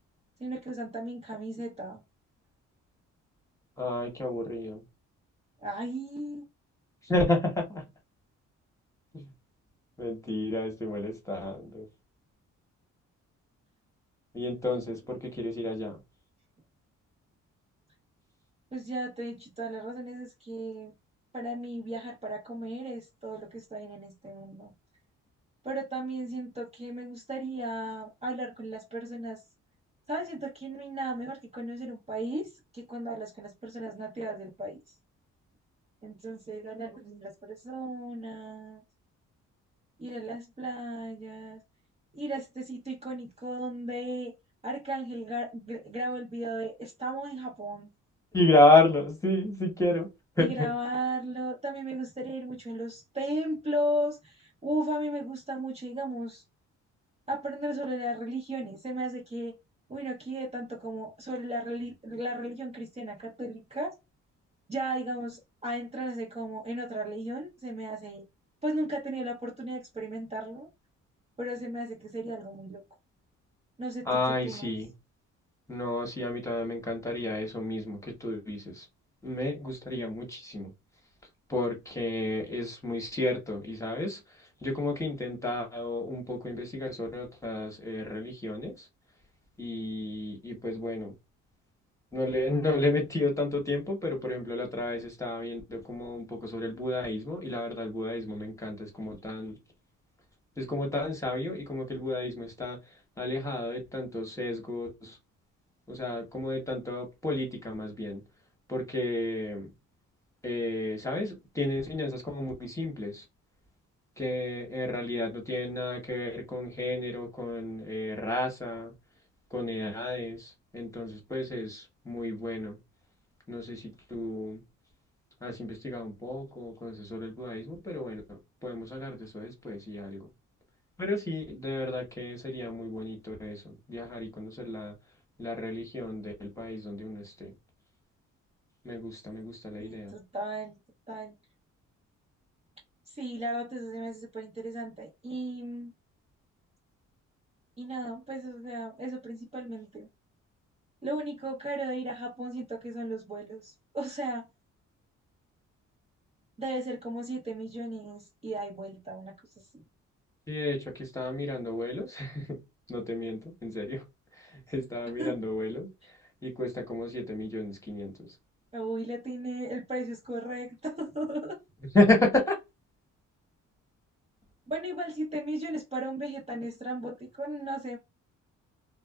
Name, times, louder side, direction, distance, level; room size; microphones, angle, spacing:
voice 1, 0.4-2.0 5.6-6.4 14.7-14.8 18.7-20.9 21.3-24.7 25.6-29.4 30.1-34.9 36.0-38.8 40.0-41.6 42.1-44.3 44.6-47.9 50.4-56.4 57.3-59.5 59.9-63.9 64.7-68.2 68.6-70.7 71.4-72.8 73.8-74.7 139.8-140.8 141.1-141.3 143.1-145.9 147.8-150.1 151.0-154.5 156.6-159.3 159.7-159.8 165.2-165.4 168.7-171.6 174.7-178.0, right 1 dB, 20° right, 0.7 m, -35 dB
voice 2, 3.8-4.8 7.0-7.8 9.1-9.3 10.0-11.9 14.3-16.0 48.3-50.1 50.4-50.7 74.0-74.9 75.7-78.9 79.2-80.7 81.5-88.9 89.6-91.1 92.1-99.6 100.6-102.8 103.2-105.2 105.9-108.2 108.7-109.7 110.4-113.2 114.2-118.9 119.5-122.8 123.5-124.6 125.4-130.3 131.0-135.0 135.4-137.5 138.8-140.2 160.5-162.6 162.9-164.0 164.4-168.3 171.9-172.6, left 2 dB, 10° left, 1.1 m, -31 dB
2.6 x 2.2 x 2.3 m
cardioid pair, 90°, 30 cm